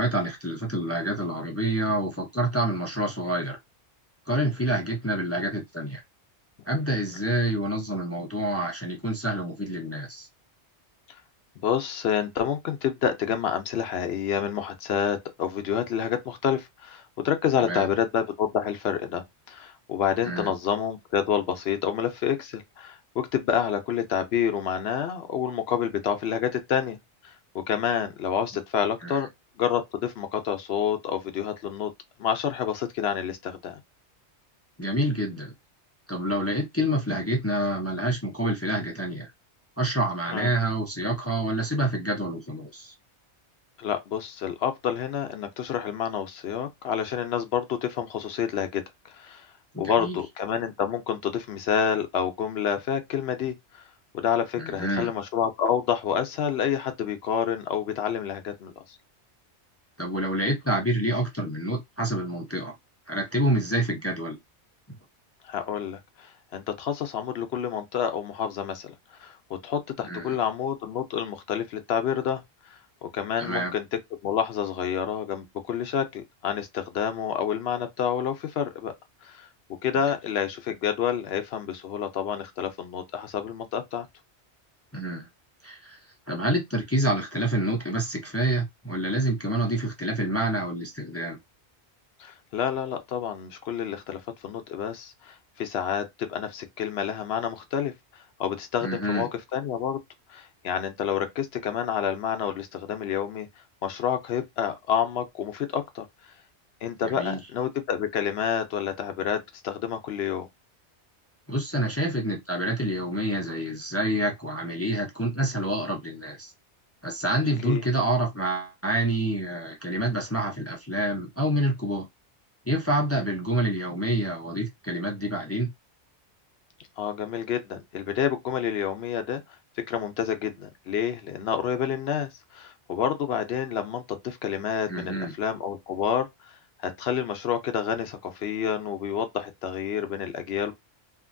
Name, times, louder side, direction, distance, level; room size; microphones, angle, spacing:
voice 1, 0.0-3.6 4.3-6.0 6.7-10.3 17.6-17.9 20.2-20.5 29.0-29.2 34.8-35.5 36.1-39.3 39.8-42.9 49.7-50.2 54.6-55.1 60.0-62.7 63.1-64.4 64.9-65.0 70.1-70.4 73.4-73.7 84.9-85.3 85.6-86.0 86.3-91.4 98.8-99.3 107.0-107.4 111.5-116.5 117.0-122.1 122.7-125.7 134.9-135.3, right 1 dB, 20° left, 0.4 m, -27 dB
voice 2, 11.6-27.0 27.2-27.4 27.7-29.3 29.6-31.9 32.2-33.8 40.3-40.5 43.8-48.8 49.1-49.5 49.8-53.8 54.1-58.7 65.4-68.9 69.2-72.4 72.7-72.8 73.1-73.9 74.2-78.9 79.2-79.5 79.8-84.1 92.2-100.0 100.3-103.5 103.8-106.1 106.8-110.5 117.6-117.8 127.0-129.4 129.9-140.7, left 8 dB, 65° left, 0.8 m, -28 dB
2.8 x 2.5 x 2.5 m
omnidirectional pair, 1.2 m